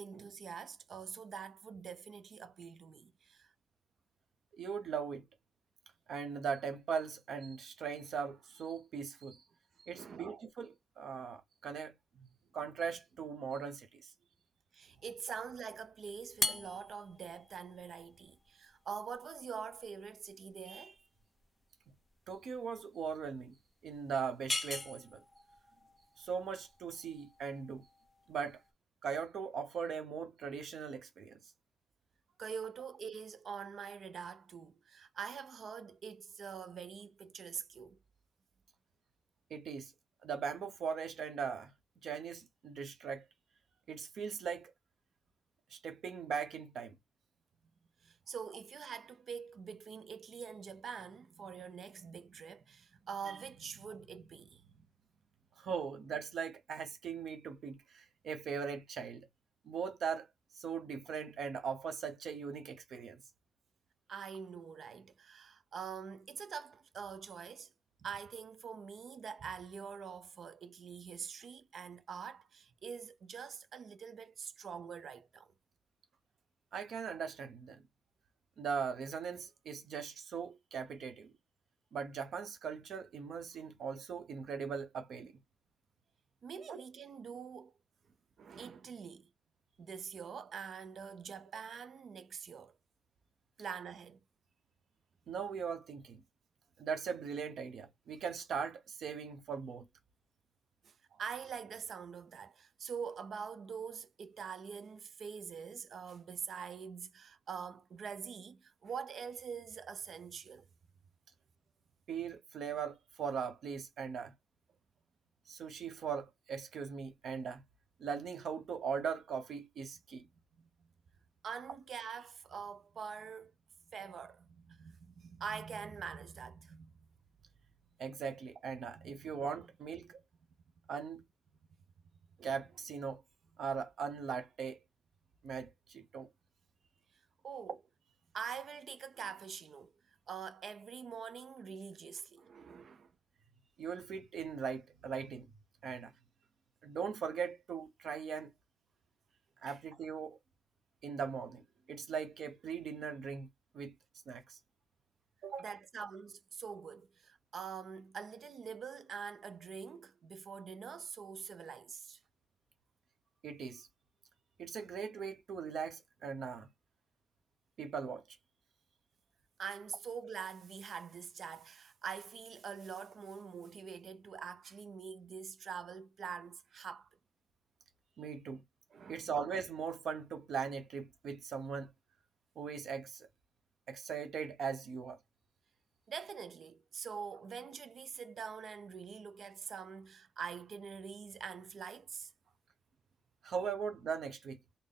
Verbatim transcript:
enthusiast, uh, so that would definitely appeal to me. You would love it. And the temples and shrines are so peaceful. It's beautiful uh, connect, contrast to modern cities. It sounds like a place with a lot of depth and variety. Uh, what was your favorite city there? Tokyo was overwhelming in the best way possible. So much to see and do, but Kyoto offered a more traditional experience. Kyoto is on my radar too. I have heard it's uh, very picturesque. It is the bamboo forest and uh, Chinese district. It feels like stepping back in time. So, if you had to pick between Italy and Japan for your next big trip, uh, which would it be? Oh, that's like asking me to pick a favorite child. Both are so different and offer such a unique experience. I know, right? Um, it's a tough uh, choice. I think for me, the allure of uh, Italy history and art is just a little bit stronger right now. I can understand then. The resonance is just so captivating. But Japan's culture immerses in also incredible appealing. Maybe we can do Italy this year and uh, Japan next year. Plan ahead. Now we are thinking. That's a brilliant idea. We can start saving for both. I like the sound of that. So, about those Italian phases, uh, besides um, Grazi, what else is essential? Pear flavor for a place and uh, sushi for excuse me and uh, learning how to order coffee is key. Uncaf uh, per favor. I can manage that. Exactly. And uh, if you want milk, uncappuccino or unlatte machito. Oh, I will take a cappuccino uh, every morning religiously. You will fit in right right in. And uh, don't forget to try an aperitivo in the morning. It's like a pre-dinner drink with snacks. That sounds so good. Um, a little nibble and a drink before dinner, so civilized. It is. It's a great way to relax and uh, people watch. I'm so glad we had this chat. I feel a lot more motivated to actually make these travel plans happen. Me too. It's always more fun to plan a trip with someone who is ex- excited as you are. Definitely. So, when should we sit down and really look at some itineraries and flights? How about the next week?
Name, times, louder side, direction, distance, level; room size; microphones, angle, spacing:
voice 1, 0.0-3.5 9.9-10.2 14.7-21.1 32.4-38.0 48.0-54.9 64.1-67.7 68.0-75.5 86.4-87.7 88.4-89.3 89.8-92.7 93.6-94.2 100.8-110.7 120.6-120.7 121.4-123.5 123.9-127.0 129.0-129.1 137.4-137.8 138.3-143.1 149.7-149.8 155.4-162.2 169.6-177.1 178.9-179.3 186.1-192.3, right 6 dB, 60° right, 0.4 m, -45 dB
voice 2, 4.5-5.2 6.1-9.4 9.8-12.3 12.5-14.1 22.3-23.5 23.8-25.2 26.2-27.9 28.3-28.6 29.0-31.5 39.5-39.9 40.2-43.3 43.9-44.7 45.7-47.0 55.6-59.3 59.6-60.3 60.5-63.2 76.7-77.8 78.6-81.3 81.9-85.3 86.7-86.8 95.3-96.2 96.8-99.9 112.1-114.3 115.5-117.6 118.0-120.2 128.0-130.2 130.9-131.2 132.4-133.2 133.6-134.8 135.4-136.3 143.8-145.5 145.8-146.1 146.8-148.5 149.6-150.4 151.0-153.5 153.7-153.9 154.3-154.6 155.4-155.7 163.4-163.9 164.6-166.7 167.8-168.4 178.2-178.6 179.1-181.9 182.6-183.3 183.9-185.2 193.4-194.6, right 6 dB, 85° right, 0.9 m, -40 dB
sound 1, 16.3-28.7, left 2 dB, 15° left, 0.5 m, -43 dB
4.1 x 2.1 x 3.5 m
wide cardioid pair, 175°, 0 cm